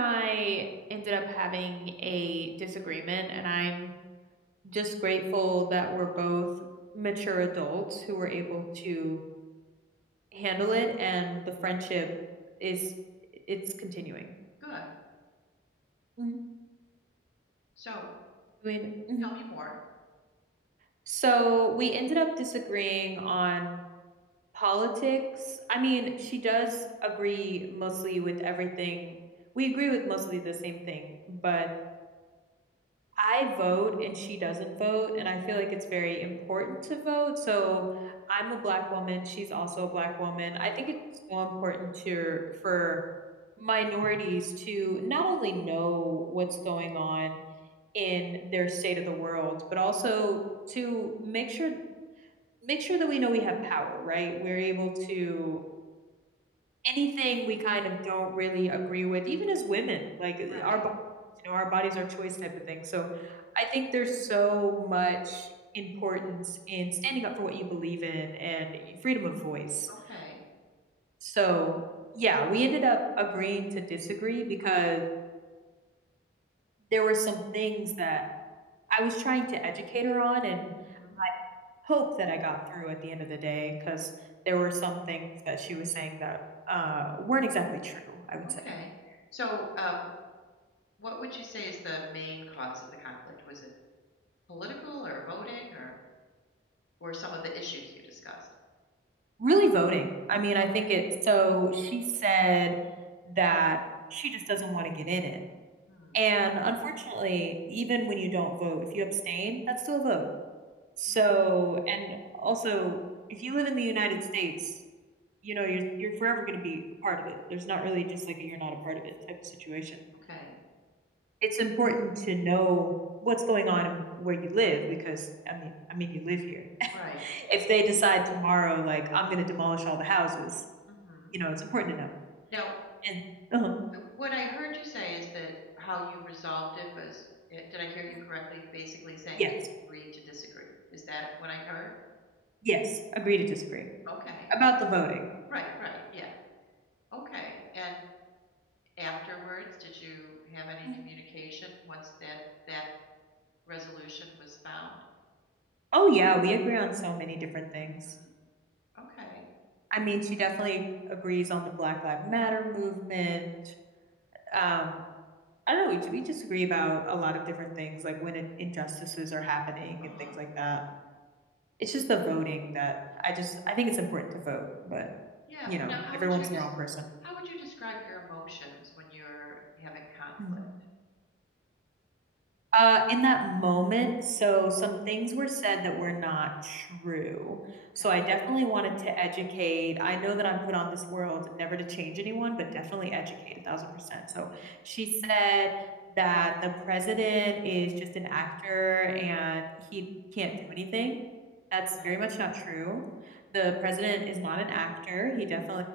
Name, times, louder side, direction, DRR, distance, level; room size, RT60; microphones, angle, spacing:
voice 1, 0.0-3.9 4.6-6.5 6.9-9.2 10.3-12.1 12.6-12.9 13.5-14.3 16.2-16.4 18.6-19.3 21.1-23.8 24.5-25.2 25.5-29.2 29.6-31.7 33.2-40.9 41.3-42.4 42.6-43.0 43.6-47.4 47.9-50.4 50.7-51.8 52.6-55.6 56.8-60.9 61.4-65.5 65.7-69.9 71.2-71.8 72.1-75.0 76.9-78.2 78.9-80.7 81.2-81.3 81.8-84.1 84.5-86.4 86.7-88.4 99.4-102.8 103.3-103.8 104.1-105.4 106.1-110.3 111.0-113.0 113.4-114.5 115.4-119.1 119.6-120.0 121.4-122.9 123.2-126.9 127.2-130.6 131.3-132.1 133.0-133.2 133.5-133.7 139.4-139.5 142.6-143.9 144.5-145.3 150.9-151.0 155.9-158.0 159.9-163.7 164.5-165.0 165.7-170.8 171.8-173.0 173.2-175.1 175.7-175.9 176.2-177.1 180.4-180.5 182.7-187.6 188.0-195.7 196.2-200.1 200.3-201.2 201.7-205.8, right 3 dB, 40° right, 7 dB, 0.4 m, -29 dB
voice 2, 17.8-18.1 19.2-19.7 40.6-40.7 60.5-60.8 69.9-70.4 74.6-74.9 80.7-81.2 88.4-90.1 91.0-93.7 94.5-96.0 97.0-98.5 100.8-100.9 105.9-106.2 111.1-111.2 120.2-120.5 126.9-127.5 130.9-131.3 132.5-132.7 133.9-139.4 139.9-141.9 144.0-144.7 145.5-146.3 147.1-148.0 149.0-152.4 152.7-152.8 153.7-155.0 157.8-158.3 158.9-159.4 170.0-170.3 175.5-176.7 177.2-180.7 187.9-188.2 201.7-202.1, left 2 dB, 80° left, 1 dB, 1.0 m, -40 dB
5.5 x 4.9 x 3.7 m, 1.4 s
head